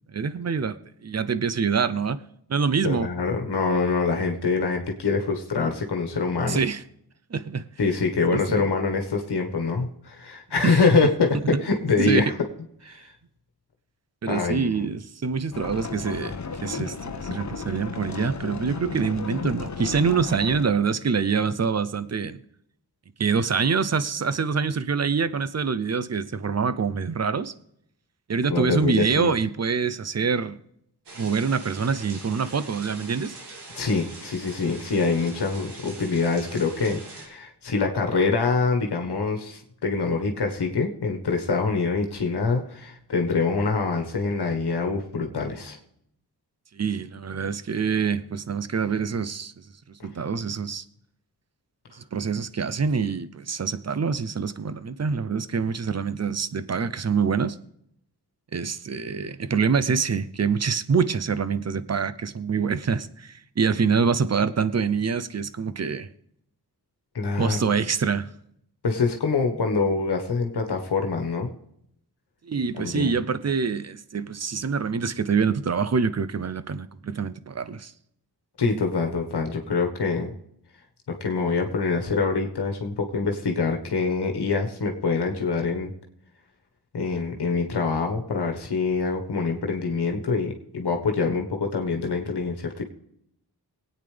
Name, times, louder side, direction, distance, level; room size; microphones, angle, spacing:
voice 1, 0.1-2.2 2.5-3.1 6.5-6.8 7.3-7.7 8.3-8.7 10.6-10.8 11.5-11.6 12.0-12.3 14.2-22.4 23.2-27.5 28.3-30.6 31.2-33.4 46.7-49.5 50.0-50.8 51.9-57.6 58.5-66.1 67.2-68.3 72.4-77.9, right 5 dB, 40° right, 0.7 m, -25 dB
voice 2, 2.8-6.6 7.8-11.4 11.6-12.3 12.9-13.1 14.3-14.7 28.5-29.3 33.7-45.8 67.1-67.7 68.8-71.5 72.7-73.1 78.6-80.3 81.2-85.9 86.9-92.8, left 4 dB, 75° left, 1.5 m, -25 dB
sound 1, 15.5-20.6, left 5 dB, 45° left, 0.9 m, -34 dB
sound 2, 31.1-37.3, right 2 dB, 90° right, 2.8 m, -43 dB
19.0 x 8.9 x 3.4 m
cardioid pair, 60°, 40 cm